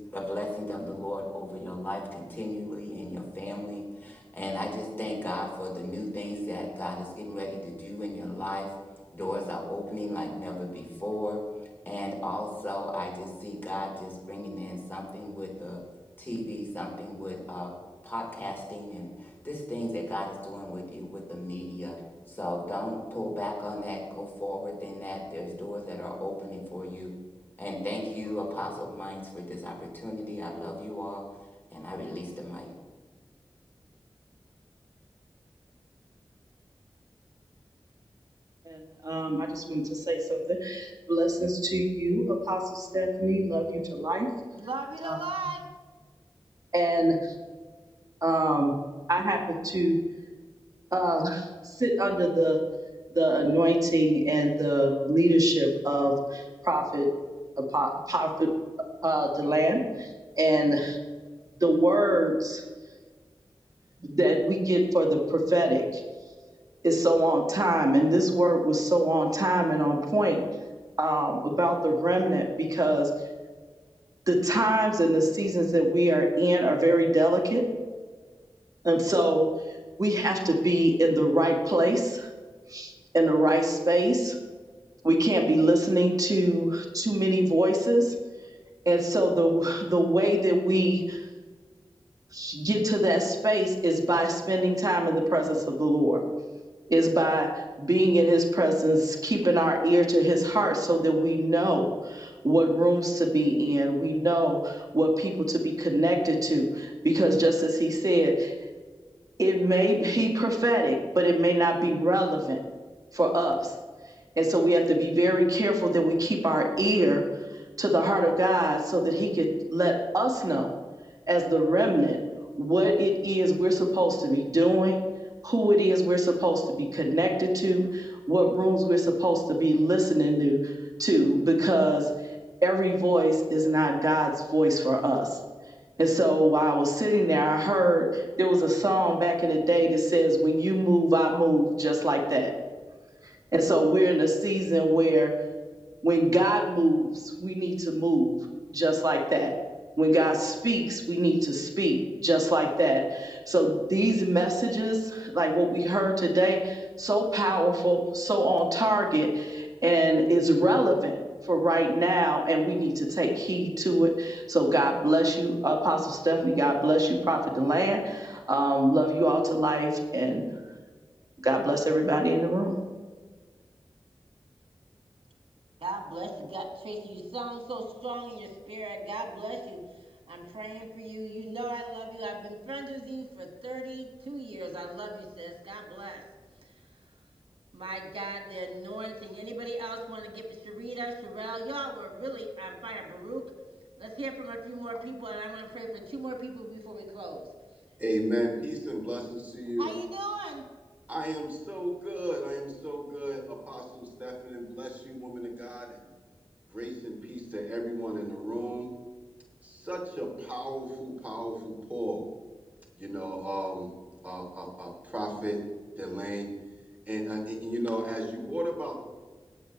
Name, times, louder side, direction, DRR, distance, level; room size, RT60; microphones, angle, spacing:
voice 1, 0.1-8.7 9.1-15.8 16.2-17.7 18.0-27.1 27.6-31.2 31.7-32.7, left 1 dB, 20° left, -2 dB, 4.3 m, -36 dB
voice 2, 38.7-44.3 45.0-45.2 46.7-47.3 48.2-48.7 49.1-50.0 50.9-52.6 53.1-57.1 57.6-58.5 59.0-60.1 60.4-61.0 61.6-62.6 64.0-66.0 66.8-70.4 71.0-73.1 74.3-77.6 78.8-79.5 80.0-82.3 82.7-84.4 85.0-88.2 88.9-91.3 92.3-96.2 96.9-108.5 109.4-112.6 113.1-113.7 114.4-117.2 117.8-120.7 121.3-122.2 122.6-125.0 125.4-130.7 131.0-132.3 132.6-135.4 136.0-142.5 143.2-145.3 146.0-148.4 148.7-149.5 150.0-170.5 171.4-172.7, right 1 dB, 40° right, 1 dB, 1.9 m, -24 dB
voice 3, 44.5-45.7 175.8-180.0 180.3-186.2 187.7-193.4 194.0-197.5 199.8-200.6, right 2 dB, 85° right, 3 dB, 2.1 m, -38 dB
voice 4, 198.0-199.9 201.1-206.0 206.7-208.9 209.6-212.2 212.9-213.9 214.2-215.6 216.0-216.5 217.1-219.0, equal, 15° right, -1 dB, 3.3 m, -34 dB
20.0 x 8.7 x 3.3 m, 1.4 s
wide cardioid pair, 65°, 9 cm